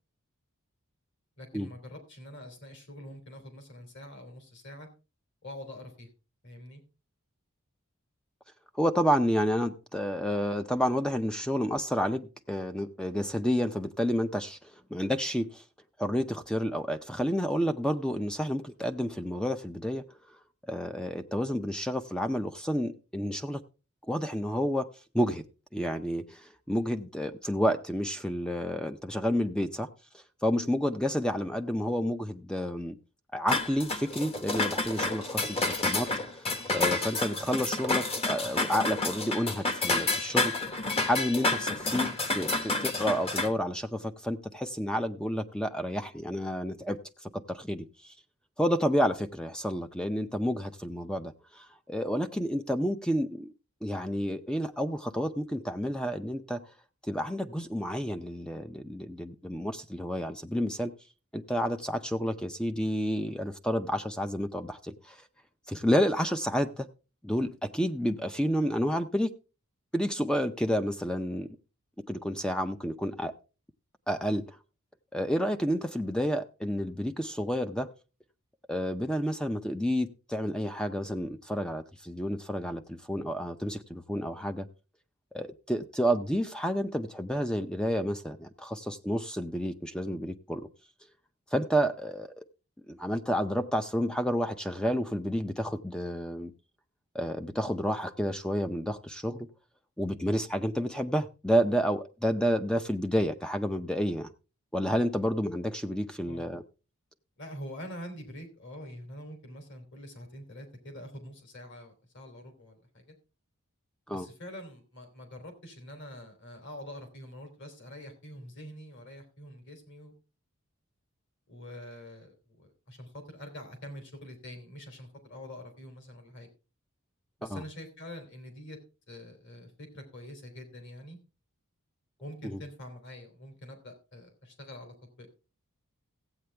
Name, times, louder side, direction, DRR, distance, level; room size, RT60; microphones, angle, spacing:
voice 1, 1.4-4.9 5.4-6.1 6.4-6.8 106.2-106.5 107.4-113.1 114.1-120.1 121.5-126.5 127.4-128.8 129.1-131.2 132.2-135.3, equal, 55° left, 6 dB, 3.0 m, -45 dB
voice 2, 8.8-15.6 16.0-20.0 20.7-23.6 24.1-24.9 25.1-25.4 25.7-29.9 30.1-33.0 33.3-48.1 48.6-53.5 53.8-56.6 57.1-60.9 61.3-65.2 65.7-66.9 67.2-69.3 69.9-71.6 72.1-73.3 74.1-74.4 75.1-77.9 78.7-84.7 85.3-90.7 91.5-92.4 92.9-96.5 97.1-99.5 100.0-104.3 104.7-106.6 114.1-114.3 127.5-127.6 132.4-132.6, equal, 5° left, 8 dB, 0.5 m, -30 dB
sound 1, 33.5-43.5, left 2 dB, 25° left, 1.1 m, -30 dB
15.5 x 8.6 x 3.3 m, 0.32 s
head